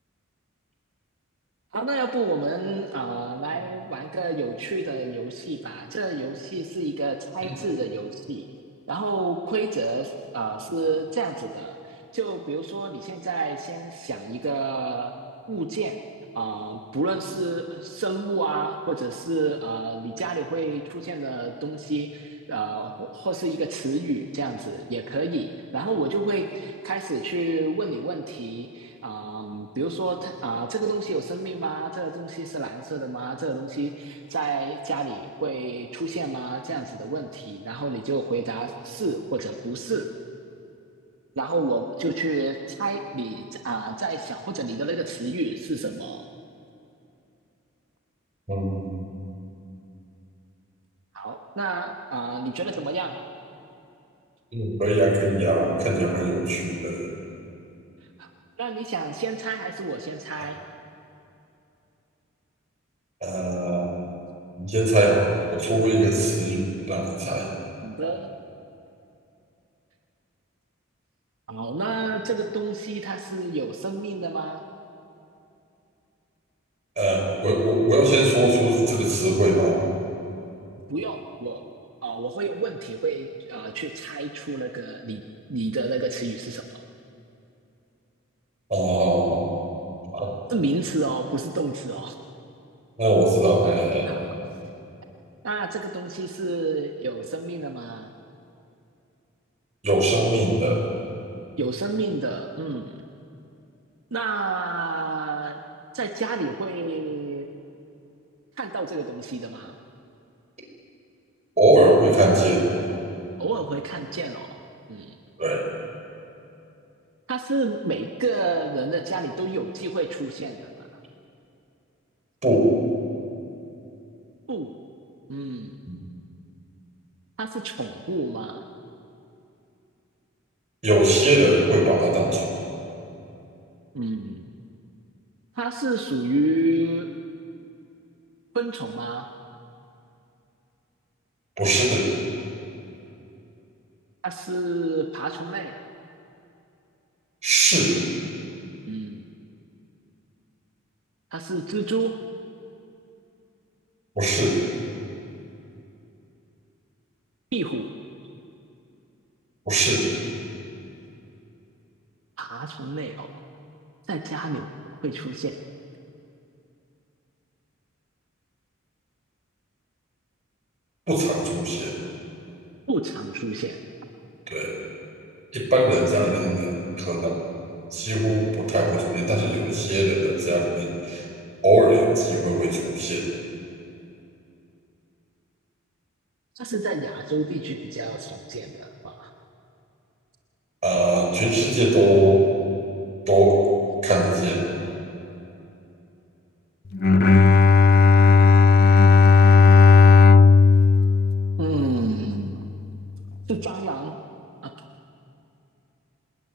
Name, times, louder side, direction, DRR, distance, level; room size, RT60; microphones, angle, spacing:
voice 1, 1.7-8.4 8.9-15.1 15.5-16.0 16.3-40.1 41.4-46.2 51.1-53.2 58.2-58.3 58.6-60.6 67.8-68.3 71.5-74.6 80.9-81.6 82.0-85.2 85.5-86.8 90.5-92.2 94.0-94.4 95.4-98.1 101.6-102.9 104.1-105.6 105.9-107.5 108.6-109.7 113.4-114.6 114.9-115.2 117.3-120.9 124.5-124.7 125.3-125.8 127.4-128.6 133.9-134.5 135.6-137.1 138.5-139.3 144.2-145.7 148.9-149.2 151.3-152.1 157.5-157.9 162.4-163.3 164.1-164.7 165.0-165.6 172.9-173.8 186.6-189.3 201.6-202.6 203.5-204.2 204.6-204.7, right 3 dB, 75° right, 4 dB, 1.1 m, -29 dB
voice 2, 48.5-48.9 54.5-57.1 63.2-63.9 64.6-67.5 77.0-79.9 88.7-89.5 90.1-90.3 93.0-94.1 99.8-100.8 111.6-112.7 115.4-115.6 122.4-122.7 125.9-126.0 130.8-132.5 141.6-142.1 147.4-147.9 154.2-154.6 159.7-160.1 171.1-171.9 174.5-174.8 175.5-177.4 177.9-181.3 181.6-183.3 190.8-192.4 193.3-193.6 194.0-194.6, right 1 dB, 35° right, 0 dB, 5.4 m, -21 dB
Bowed string instrument, 196.9-202.3, left 4 dB, 45° left, 0.6 m, -14 dB
27.0 x 20.0 x 9.5 m, 2.7 s
head